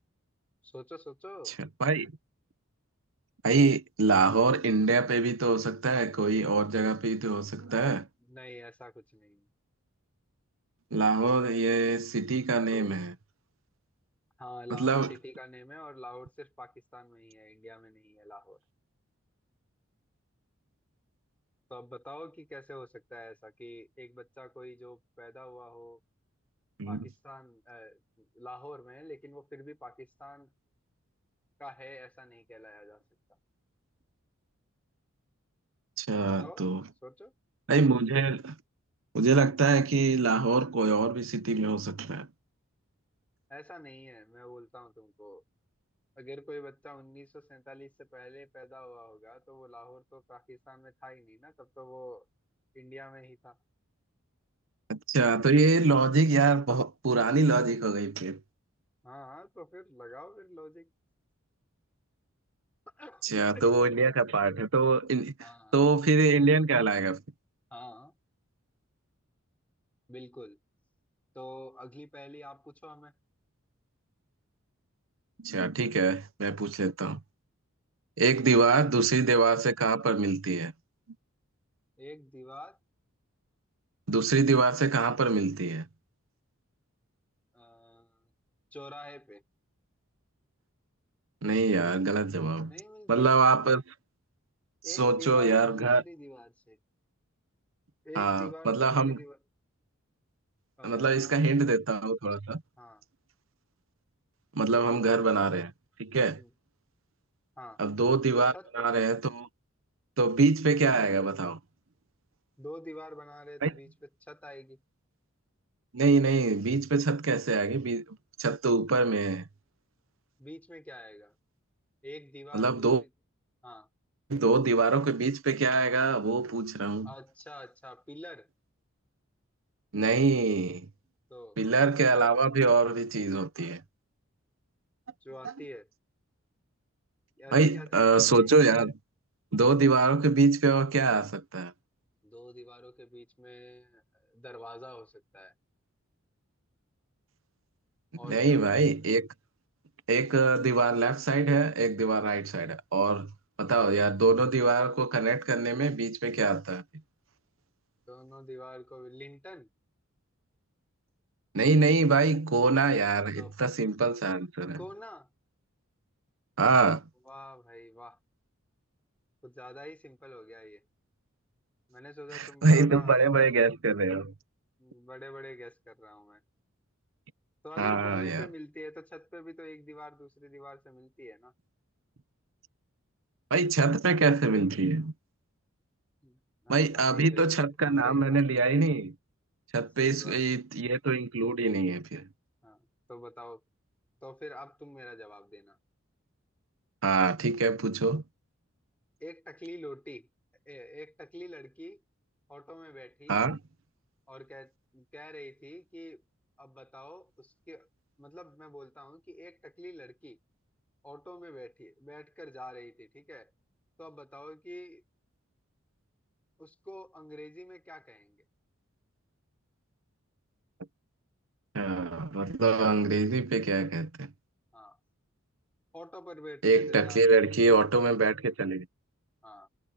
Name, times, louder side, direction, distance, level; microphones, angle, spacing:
voice 1, 0.6-1.6 8.2-9.5 12.7-13.1 14.4-18.6 21.7-26.0 26.9-30.5 31.6-33.0 36.2-36.7 37.0-37.3 43.5-45.4 46.2-52.3 52.7-53.6 59.0-60.9 63.0-63.7 65.4-65.9 67.7-68.1 70.1-70.6 71.4-73.1 82.0-82.8 87.5-88.2 88.7-89.4 92.7-93.3 94.8-96.8 98.0-99.4 100.8-101.5 102.8-103.0 104.7-105.1 106.4-106.5 107.6-107.8 108.3-108.9 112.6-114.8 120.4-121.4 122.0-123.1 123.6-123.9 127.0-128.5 131.3-131.6 135.2-135.9 137.4-138.5 142.2-145.5 148.2-148.7 158.1-159.7 163.4-163.5 164.8-165.3 167.3-168.2 169.4-170.9 171.9-173.1 174.8-176.5 177.6-181.5 186.2-187.7 188.0-188.7 190.0-190.6 192.6-193.6 194.2-195.8 199.2-200.3 200.7-202.0 202.5-203.4 204.3-206.2 206.6-207.9 208.2-210.4 211.0-213.5 214.0-215.0 216.6-218.4 224.7-225.0 225.9-227.4 229.4-229.7, equal, 5° left, 5.2 m, -47 dB
voice 2, 1.8-2.1 3.4-8.1 10.9-13.1 14.7-15.1 26.8-27.0 36.0-36.8 37.7-38.5 39.1-42.3 54.9-58.4 63.2-65.3 65.7-67.2 75.4-77.2 78.2-80.7 84.1-85.8 91.4-92.7 93.1-93.8 94.8-96.0 98.2-99.2 100.8-102.6 104.6-105.7 106.0-106.4 107.8-109.5 110.2-111.6 113.6-113.7 115.9-119.4 122.5-123.0 124.3-127.1 129.9-130.9 131.6-133.8 137.5-138.9 139.5-141.7 148.3-149.3 150.1-153.3 153.6-156.8 161.5-164.8 166.6-167.0 172.3-174.3 177.8-178.5 183.5-185.1 186.7-189.1 189.7-192.2 197.0-198.2 203.3-203.6 221.7-224.3 226.6-228.8, right 4 dB, 75° right, 0.8 m, -25 dB
head